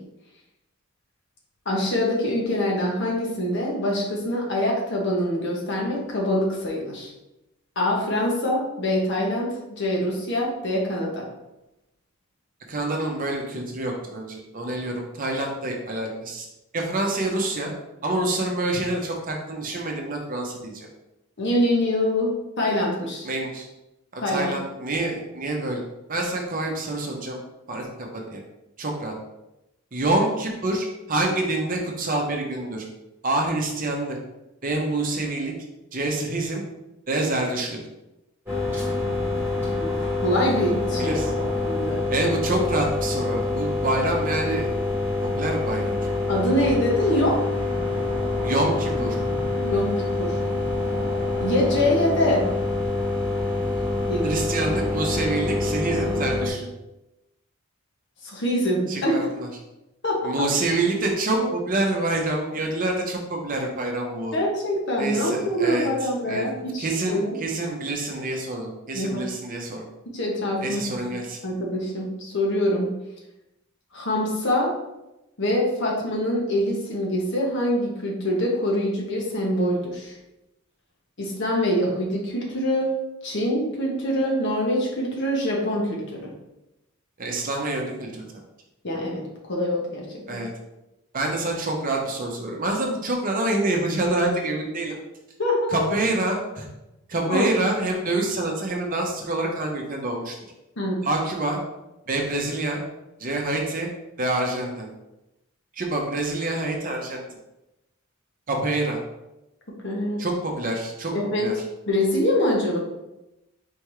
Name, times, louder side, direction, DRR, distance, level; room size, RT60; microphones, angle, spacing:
voice 1, 1.7-7.1 7.8-11.3 21.4-23.3 24.2-24.5 39.7-39.9 40.2-41.2 41.6-42.0 46.3-47.4 49.6-50.4 51.4-52.5 54.1-54.3 58.2-59.3 60.0-60.5 64.3-67.4 68.9-69.2 70.1-70.8 71.4-72.9 73.9-74.7 75.4-80.2 81.2-82.9 83.2-86.3 88.8-89.2 89.5-90.4 95.4-95.8 97.3-97.5 100.8-101.0 109.8-110.2 111.1-111.5 111.9-112.8, left 1 dB, 55° left, -2 dB, 1.1 m, -24 dB
voice 2, 12.7-16.5 16.7-17.7 18.0-20.9 23.2-23.7 24.1-25.8 26.1-27.4 27.7-28.4 28.8-29.1 29.9-32.8 33.2-34.2 34.6-35.5 35.9-36.6 37.1-37.8 41.0-41.3 42.1-44.7 45.2-45.9 48.4-49.2 54.2-56.7 58.9-59.5 60.2-64.4 65.0-66.5 66.8-69.9 70.6-71.4 87.2-88.2 90.3-90.5 91.1-95.0 95.7-96.7 97.1-100.4 101.0-101.6 102.1-102.8 103.2-103.9 104.2-104.9 105.7-107.2 108.5-109.0 110.2-111.1 111.4-111.6, right 2 dB, 40° right, 0 dB, 0.7 m, -27 dB
sound 1, 38.5-56.5, left 2 dB, 10° right, 1.5 m, -26 dB
4.6 x 3.4 x 3.1 m, 0.94 s
head